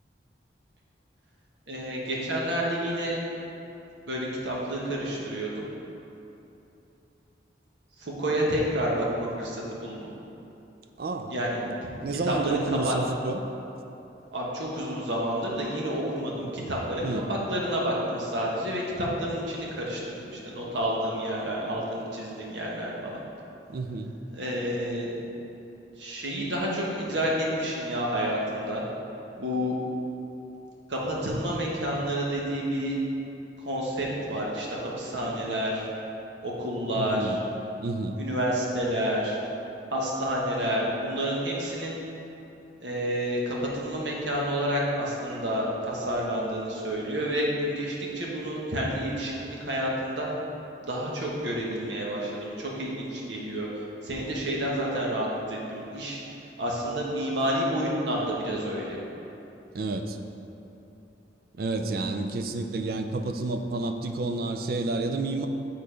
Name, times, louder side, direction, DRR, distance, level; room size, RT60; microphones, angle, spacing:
voice 1, 1.7-3.2 4.1-5.7 8.0-10.1 11.3-11.6 12.2-12.9 14.3-23.2 24.3-25.1 26.0-28.8 29.4-29.8 30.9-33.0 33.6-35.9 36.4-37.4 38.2-39.4 39.9-42.0 42.8-50.3 50.8-53.7 54.0-56.2 56.6-59.0, equal, 80° right, -4 dB, 1.2 m, -29 dB
voice 2, 11.0-11.3 11.6-11.8 12.0-13.4 16.4-16.7 17.0-17.3 23.7-24.1 36.9-37.4 37.8-38.2 59.7-60.2 61.6-65.5, right 3 dB, 55° right, 6 dB, 0.4 m, -30 dB
6.7 x 3.9 x 5.0 m, 3.0 s
head